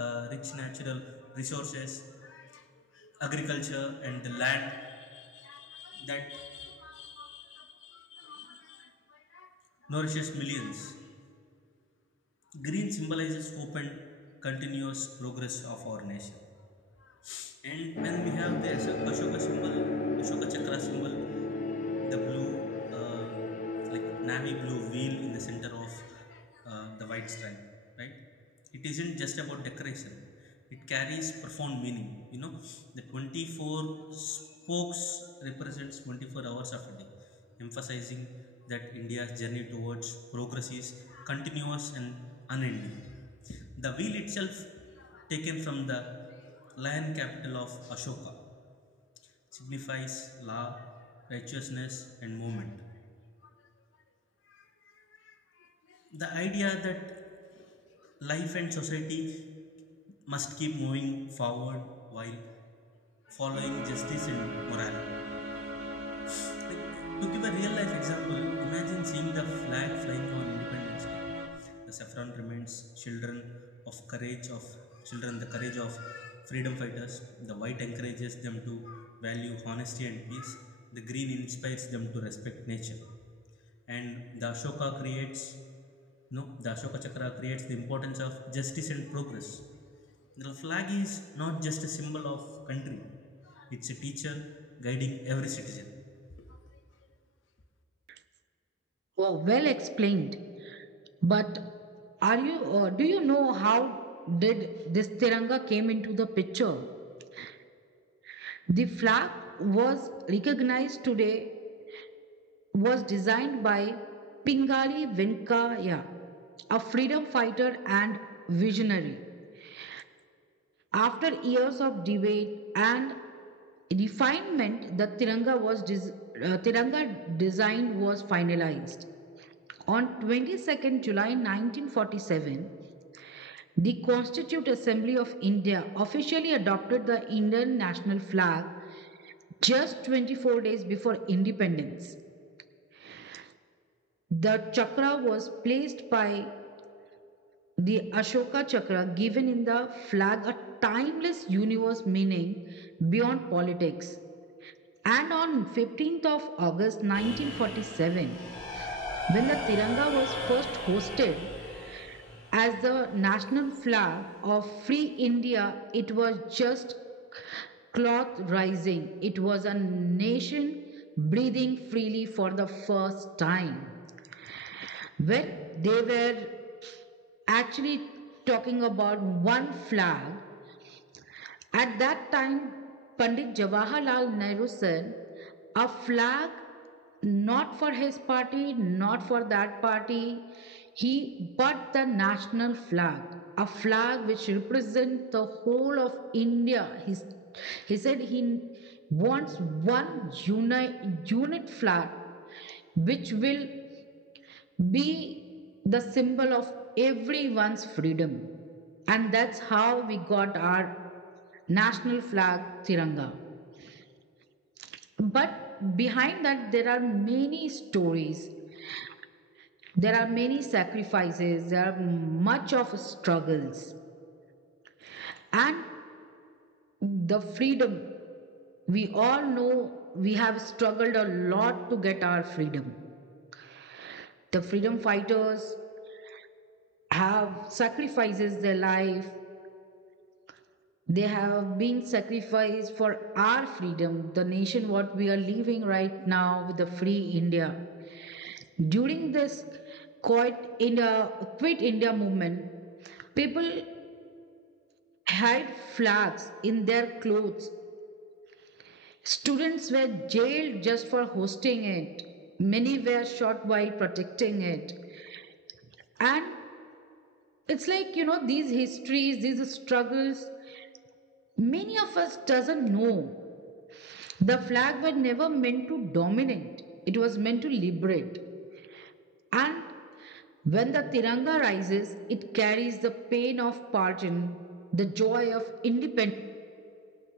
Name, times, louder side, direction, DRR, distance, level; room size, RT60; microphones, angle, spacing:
voice 1, 0.0-2.6 2.9-9.5 9.8-11.0 12.5-14.0 14.4-16.3 17.0-21.2 21.9-23.4 23.9-27.6 28.0-28.2 28.7-30.2 30.7-37.1 37.6-38.3 38.7-42.2 42.5-43.0 43.5-46.1 46.4-48.4 49.5-50.9 51.3-52.8 54.5-54.6 55.2-57.0 57.5-57.7 58.0-59.4 60.3-62.4 63.3-65.3 65.7-65.8 66.3-66.9 67.2-71.1 71.6-73.5 73.9-80.6 80.9-83.0 83.9-85.5 86.3-89.7 90.4-93.1 93.4-94.5 94.8-95.9, left 3 dB, 75° left, 7 dB, 0.9 m, -37 dB
sound 1, 18.0-25.6, left 2 dB, 40° left, 0.5 m, -34 dB
sound 2, 63.5-71.5, equal, 35° right, 1.4 m, -36 dB
voice 2, 99.2-100.4 100.6-100.8 101.2-101.6 102.2-104.0 104.3-106.8 107.4-107.5 108.3-109.3 109.6-111.5 111.9-112.0 112.7-114.0 114.4-116.1 116.7-118.2 118.5-119.2 119.6-120.0 120.9-122.5 122.7-123.2 123.9-128.9 129.9-132.7 133.2-138.7 139.6-142.0 143.0-143.5 144.3-146.5 147.8-154.1 154.6-154.7 155.0-158.4 158.8-158.9 159.3-161.5 161.9-162.2 162.5-166.9 167.3-167.7 167.9-170.7 171.2-173.9 174.3-176.5 176.8-177.0 177.5-178.0 178.5-180.4 181.3-182.7 183.2-185.1 185.4-186.5 187.2-193.2 193.6-197.3 197.5-198.6 199.1-202.1 202.5-203.7 204.5-205.3 205.8-206.7 207.0-208.5 209.1-210.9 211.7-213.4 213.8-213.9 215.2-218.4 218.8-219.1 219.9-223.8 225.0-225.8 227.0-228.0 228.9-232.9 233.6-235.7 236.3-236.4 237.1-239.3 241.1-247.8 248.1-249.6 249.9-251.3 251.6-252.6 253.0-253.8 255.3-256.3 256.6-257.7 259.2-262.1 262.6-264.9 265.1-265.5 266.2-266.6 267.7-270.9 271.6-273.3 274.0-276.7 277.1-278.3 278.9-279.1 279.5-279.9 280.2-284.6 284.9-286.3, right 4 dB, 55° right, 13 dB, 0.5 m, -27 dB
sound 3, 157.1-163.1, left 1 dB, 25° left, 3.3 m, -37 dB
17.5 x 6.6 x 6.0 m, 2.6 s
head